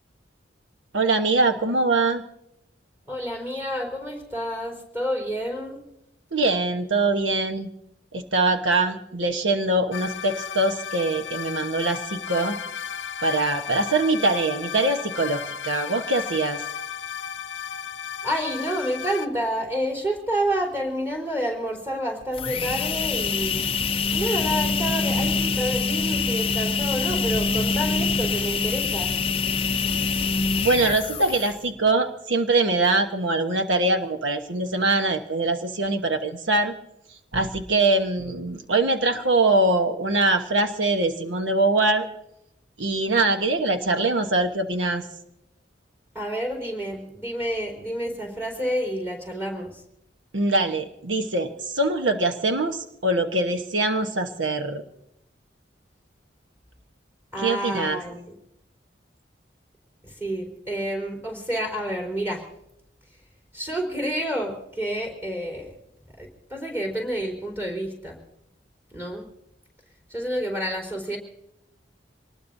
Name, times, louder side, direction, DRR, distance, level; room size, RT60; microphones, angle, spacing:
voice 1, 0.9-2.2 6.3-7.7 8.1-12.6 13.2-16.6 30.6-36.7 37.3-42.1 42.8-45.0 50.3-54.8 57.4-58.0, right 2 dB, 85° right, 5 dB, 1.2 m, -23 dB
voice 2, 3.1-5.8 18.2-23.7 24.1-29.1 46.1-49.8 57.3-58.3 60.0-62.4 63.5-65.7 66.2-68.2 68.9-69.2 70.1-71.2, equal, 10° right, 0 dB, 4.0 m, -29 dB
sound 1, 9.9-19.3, left 8 dB, 75° left, 0.6 m, -34 dB
sound 2, 22.2-31.7, left 4 dB, 30° left, 0.6 m, -25 dB
25.5 x 19.5 x 2.7 m, 0.80 s
head